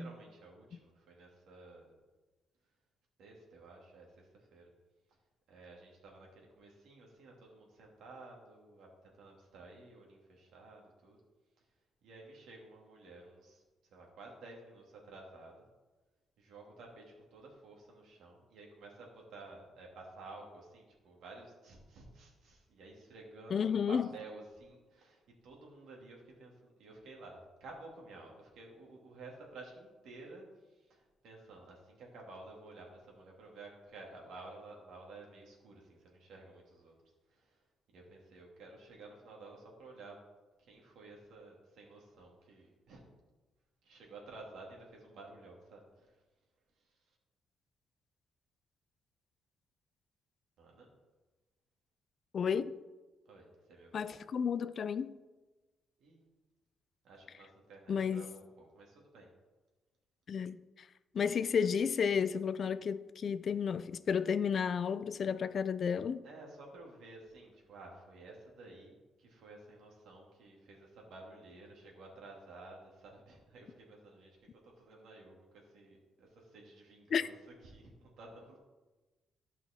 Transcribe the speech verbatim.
Literalmente a última, foi nessa sexta, eu acho, é sexta-feira. É, a gente tava naquele comecinho, assim, né, todo mundo sentado, a- tentando abstrair, olhinho fechado e tudo. E aí me chega uma mulher, uns, sei lá, quase dez minutos atrasada, joga o tapete com toda a força no chão, e aí começa a botar, é, passar álcool, assim, tipo, vários tss, tss, tss, tss, e aí esfregando no Uhum. papel, assim, e todo mundo ali, eu fiquei pensando, e eu fiquei lá. Acabou com a minha aula. Eu fiquei o, o o resto da prática inteira pensando, assim que acabar a aula eu vou olhar pra essa mulher pra eu ver, a- porque a, a aula, ela- a aula é meio escura, assim, você não enxerga muitos outros. E eu pensei, eu quero chegar no final da aula só pra olhar quem foi essa sem noção que, que chegou atrasada e ainda fez um barulhão, sabe? Ana? Oi? Oi, você me ouviu? Vai, ficou mudo pra mim. Ih, acho que nossa internet travou Mas, um pouco, mas tudo bem. é. Mas o que que você disse? Você, você falou que na hora que, que terminou, esperou terminar a aula pra você olhar pra cara dela. É, só pra eu ver assim, tipo, ah, foi essa daí que foi a sem noção que fez essa barulheira, chegou atrasada, sabe? Aí eu fiquei pensando, gente, o que que eu tô fazendo na yoga com esse, essa sede de vingança que não tá dando.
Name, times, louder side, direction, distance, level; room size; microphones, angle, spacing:
voice 1, 0.0-2.0 3.2-4.7 5.5-11.2 12.0-13.6 13.9-15.7 16.4-36.9 37.3-40.2 40.6-43.1 43.8-46.2 46.8-47.0 50.6-50.9 53.3-54.1 56.0-56.2 57.0-59.3 66.2-77.3 77.6-78.6, right 2 dB, 75° right, 2.4 m, -53 dB
voice 2, 23.5-24.1 52.3-52.7 53.9-55.1 57.9-58.3 60.3-60.6 61.1-66.2 77.1-77.2, left 7 dB, 55° left, 0.4 m, -32 dB
12.0 x 5.8 x 4.4 m
cardioid pair, 90°, 0 cm